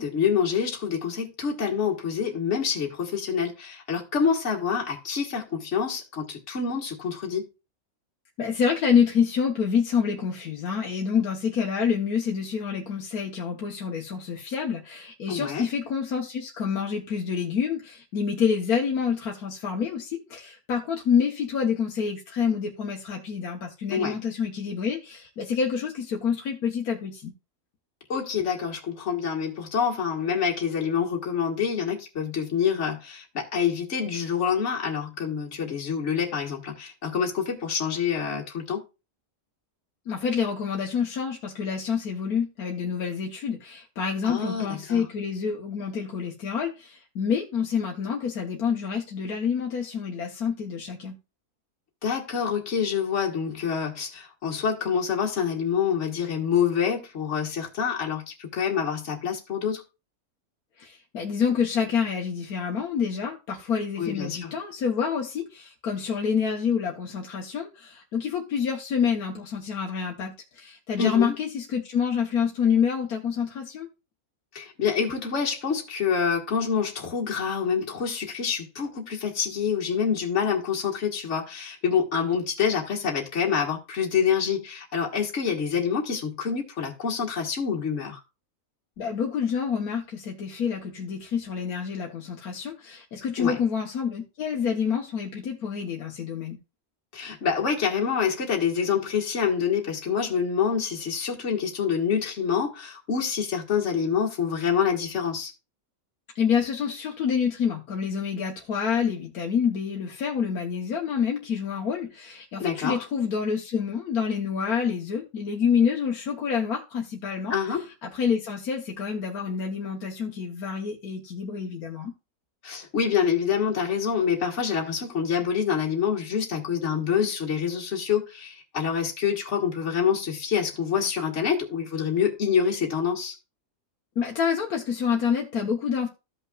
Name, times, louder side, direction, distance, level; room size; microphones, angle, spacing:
voice 1, 0.0-7.5 15.3-15.6 23.9-24.2 28.1-38.8 44.2-45.1 52.0-59.8 64.0-64.5 71.0-71.4 74.5-88.2 93.4-93.6 97.1-105.5 112.6-113.0 117.5-117.9 122.6-133.4, left 7 dB, 55° left, 1.9 m, -26 dB
voice 2, 8.4-27.3 40.1-51.2 60.8-73.9 89.0-96.6 106.3-117.6 118.0-122.1 134.2-136.1, left 7 dB, 85° left, 1.5 m, -27 dB
14.5 x 5.5 x 2.3 m
omnidirectional pair, 1.5 m